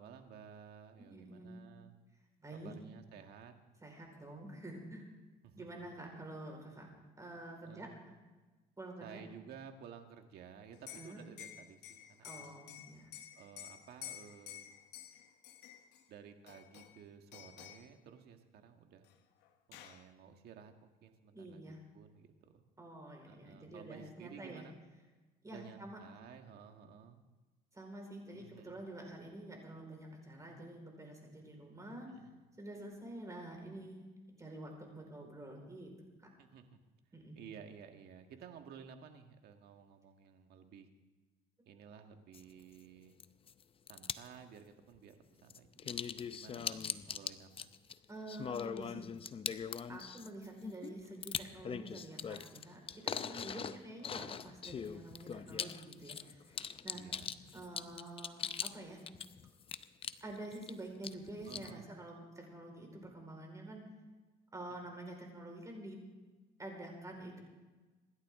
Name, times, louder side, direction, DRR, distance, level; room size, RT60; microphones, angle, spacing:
voice 1, 0.0-1.9 2.5-3.5 5.4-5.9 7.6-7.9 9.0-12.5 13.3-14.8 16.1-19.1 19.7-22.6 23.3-24.7 25.5-27.2 28.3-28.8 32.1-32.3 36.4-36.8 37.3-40.9 41.6-43.2 43.9-45.9 46.2-46.8 47.1-47.7 53.2-53.4 56.9-57.4 61.5-61.8, right 7 dB, 70° right, 6 dB, 1.7 m, -54 dB
voice 2, 1.0-1.6 2.4-2.7 3.8-5.0 5.5-6.9 7.2-7.9 8.8-9.2 10.9-11.2 12.2-13.1 21.3-21.8 22.8-24.7 25.4-26.0 27.7-32.1 32.6-34.0 34.3-35.9 36.2-36.3 37.1-37.4 46.5-46.8 48.1-49.1 49.9-57.0 57.5-59.0 60.2-63.8 64.5-66.0 66.6-67.4, right 1 dB, 20° right, 1 dB, 4.8 m, -48 dB
Liquid, 10.7-16.0 16.5-17.0 17.3-17.9 19.1-19.2 19.4-20.1, left 12 dB, 85° left, 1.3 m, -51 dB
Lego Bricks Clicking and Mixing, 42.3-42.4 43.2-43.5 43.9-44.3 45.5-58.7 59.1-60.7 61.0-61.7, left 7 dB, 35° left, 0.6 m, -41 dB
26.5 x 11.5 x 3.7 m, 1.3 s
cardioid pair, 110°, 17 cm